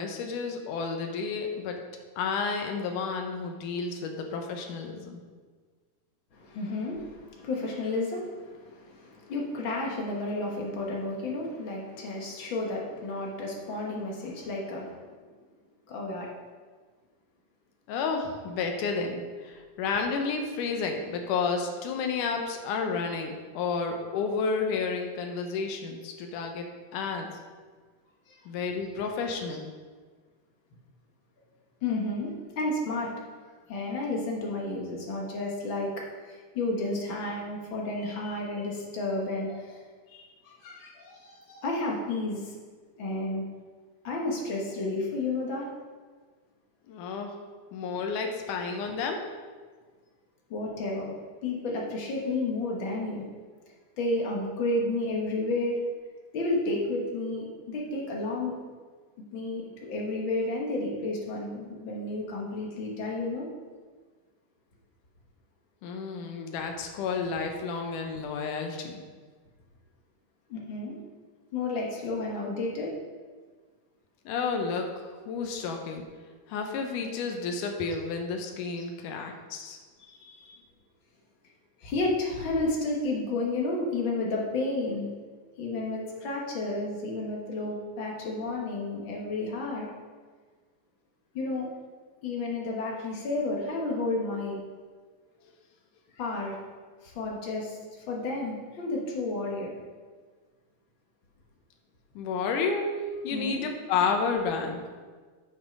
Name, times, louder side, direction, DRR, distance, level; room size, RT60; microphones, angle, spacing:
voice 1, 0.0-1.8 2.2-5.2 17.9-26.7 26.9-27.3 28.5-29.7 46.9-47.3 47.7-49.2 65.8-69.0 74.3-76.0 76.5-79.8 102.2-102.9 103.2-104.8, left 5 dB, 80° left, 3 dB, 2.5 m, -31 dB
voice 2, 6.3-15.0 15.9-16.3 31.8-33.1 33.7-39.8 40.1-42.5 43.0-43.4 44.0-45.7 50.5-51.1 51.4-53.3 54.0-55.8 56.3-58.5 59.3-63.5 70.5-71.0 71.5-72.9 80.0-80.6 81.8-85.1 85.6-89.9 91.3-91.7 92.2-94.6 96.2-96.6 97.0-97.8 98.1-99.7 103.3-103.6, left 2 dB, 50° left, -2 dB, 1.7 m, -31 dB
9.1 x 6.1 x 5.3 m, 1.5 s
omnidirectional pair, 3.7 m